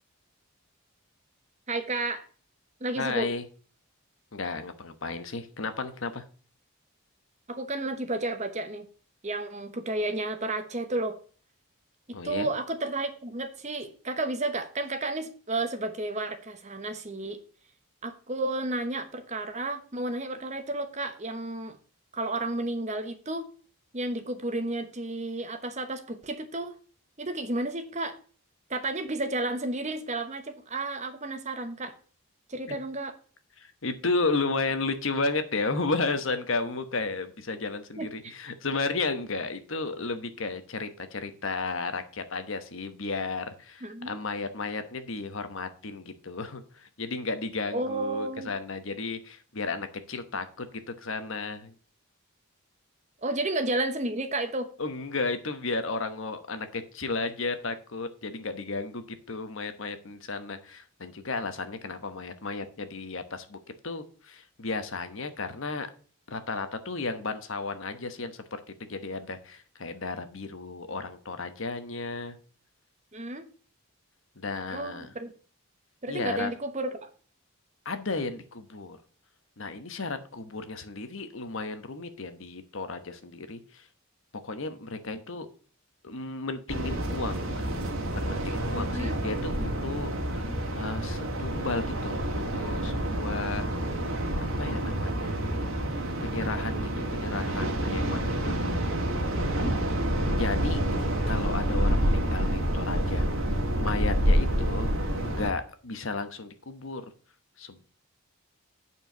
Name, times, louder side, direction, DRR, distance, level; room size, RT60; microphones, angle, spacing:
voice 1, 1.7-2.2 2.8-3.3 7.5-8.9 9.2-11.2 12.1-17.4 18.0-21.8 22.1-23.5 23.9-26.7 27.2-28.2 28.7-31.9 32.5-33.2 38.0-38.3 43.8-44.2 47.7-48.5 53.2-54.7 73.1-73.5 74.7-75.3 76.0-77.1 88.7-89.2 99.6-99.8, right 2 dB, 30° right, 8 dB, 1.0 m, -32 dB
voice 2, 3.0-3.4 4.3-6.2 12.1-12.5 32.7-32.8 33.6-51.7 54.8-63.6 63.8-65.9 66.3-72.4 74.4-75.1 76.1-76.5 77.8-79.0 79.6-83.9 84.4-85.5 86.0-87.6 88.1-90.5 90.8-93.7 94.4-95.4 96.2-96.8 97.1-98.6 100.3-100.8 101.3-107.0 107.6-107.8, left 3 dB, 65° left, 10 dB, 1.1 m, -33 dB
sound 1, 86.7-105.5, right 1 dB, 65° right, 1.8 m, -28 dB
8.8 x 4.7 x 6.5 m, 0.40 s
head